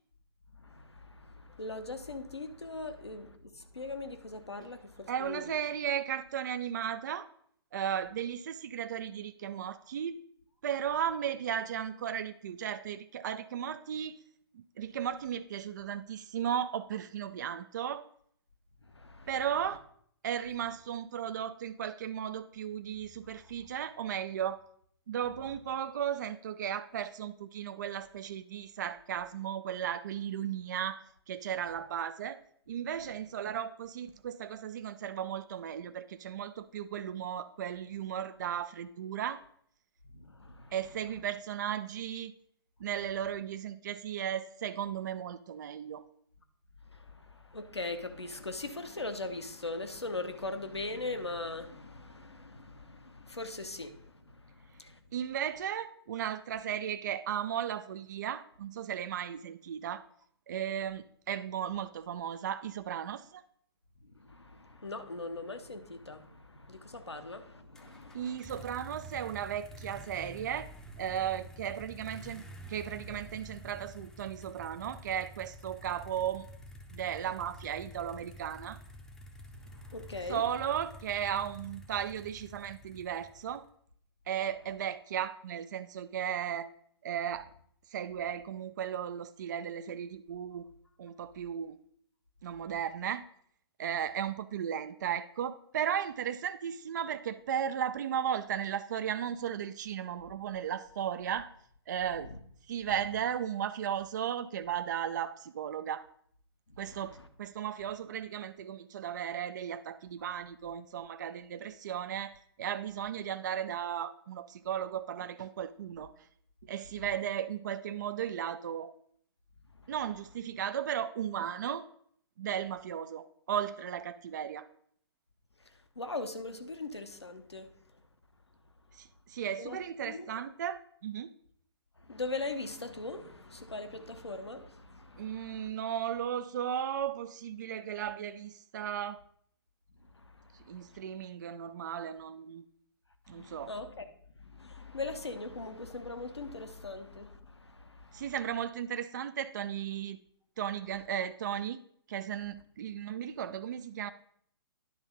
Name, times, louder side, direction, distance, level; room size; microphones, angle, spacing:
voice 1, 0.5-5.5 18.8-19.3 40.1-40.7 46.8-55.0 64.0-68.7 79.6-80.4 106.7-107.3 119.8-119.9 125.6-127.7 129.6-129.8 130.0-130.3 132.0-135.7 140.0-141.0 143.3-144.0 144.4-148.3, left 3 dB, 80° left, 1.0 m, -41 dB
voice 2, 5.1-7.3 7.7-10.2 10.6-14.2 14.5-18.0 19.3-19.8 20.2-24.6 25.1-31.0 31.3-32.4 32.7-39.4 40.7-42.3 42.8-46.0 55.1-60.0 60.5-63.4 68.1-70.7 71.0-72.4 72.7-76.5 76.9-78.8 80.3-83.6 84.3-86.7 87.0-87.5 87.9-90.7 91.0-91.8 92.4-93.2 93.8-101.5 101.9-102.3 102.7-106.0 106.8-116.1 116.6-118.9 119.9-121.8 122.4-124.7 128.9-131.3 135.2-139.2 140.7-142.6 143.3-143.7 148.1-150.2 150.6-151.8 152.1-154.1, right 9 dB, 45° right, 0.3 m, -35 dB
Harley Davidson Engine Start, 67.7-83.7, equal, 5° left, 0.6 m, -49 dB
10.5 x 3.5 x 5.3 m
figure-of-eight pair, 125°, 14 cm